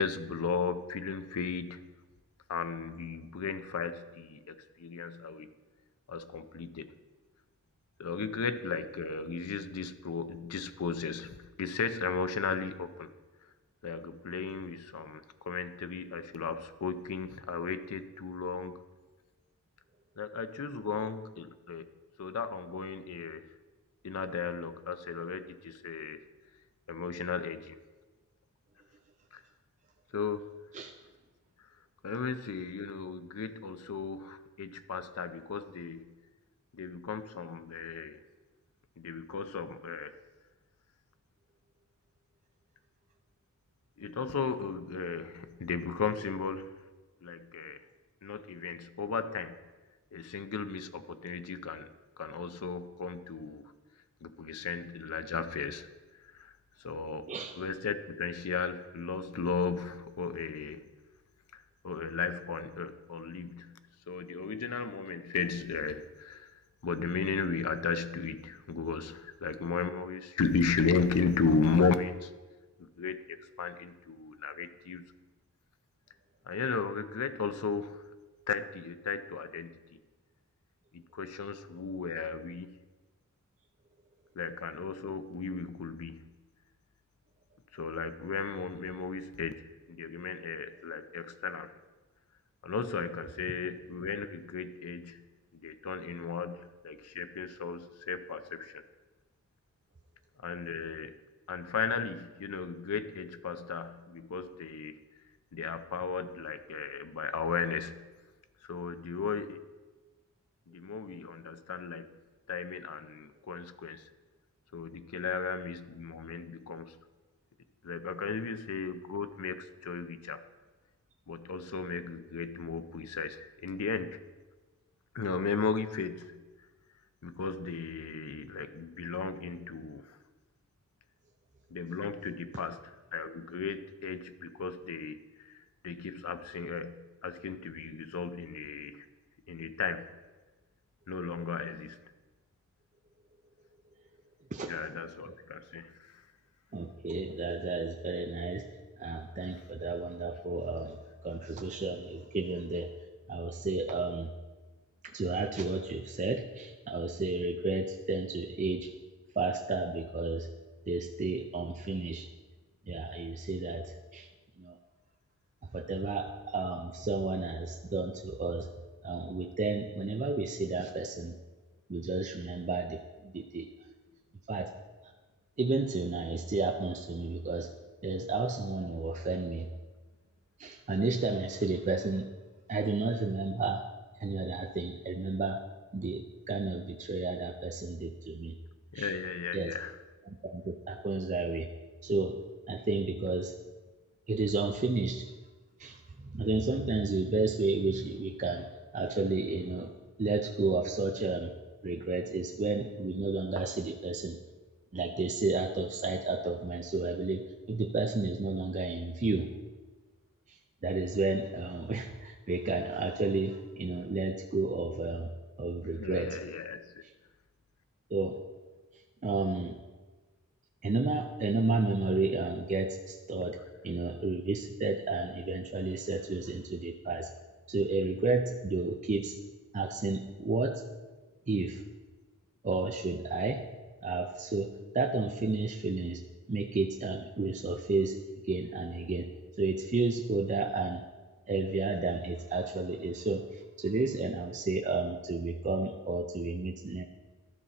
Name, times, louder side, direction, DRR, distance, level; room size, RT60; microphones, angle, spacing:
voice 1, 0.0-1.8 2.5-5.5 6.1-6.9 8.0-13.1 13.8-18.8 20.2-21.9 22.2-23.4 24.0-26.2 26.9-27.8 30.1-30.5 32.0-36.1 36.7-38.2 39.0-40.1 44.0-46.7 47.2-47.8 48.2-49.6 50.1-51.9 52.2-53.7 54.2-55.9 56.4-56.5 56.8-57.3 57.6-60.8 61.8-63.8 64.1-66.5 66.8-72.3 72.8-75.0 76.5-78.0 78.5-79.8 80.9-82.7 84.4-86.3 87.7-89.6 89.9-91.7 92.6-95.3 95.5-98.8 100.4-101.1 101.5-105.0 105.5-108.1 108.7-109.6 110.7-112.1 112.5-114.0 114.7-117.0 117.8-120.4 121.3-124.2 125.1-126.4 127.2-130.0 131.7-132.8 133.1-135.2 135.5-135.6 135.8-139.1 139.5-140.1 141.1-142.0 144.7-145.9 188.9-189.9 216.0-216.9, left 5 dB, 75° left, 12 dB, 0.5 m, -35 dB
voice 2, 146.7-152.9 153.3-154.3 155.0-158.9 159.4-160.5 160.9-162.3 162.9-164.3 164.6-164.8 165.7-168.7 169.0-171.3 171.9-173.7 174.5-174.7 175.6-177.7 178.0-179.7 180.6-182.3 182.7-183.8 184.1-185.6 185.9-188.5 188.9-189.1 189.5-189.7 190.3-191.7 192.0-192.4 192.7-193.5 194.3-195.3 195.8-198.7 198.9-199.9 200.2-201.5 201.8-204.4 204.9-209.5 210.5-215.3 215.6-216.4 217.0-217.1 218.1-218.4 219.2-219.8 220.8-223.6 223.8-227.3 227.7-229.3 229.7-230.8 231.5-231.8 232.6-233.7 234.0-236.2 236.5-239.3 239.6-241.0 241.5-247.0, right 3 dB, 35° right, 3 dB, 0.5 m, -32 dB
12.5 x 5.6 x 4.1 m, 1.2 s
head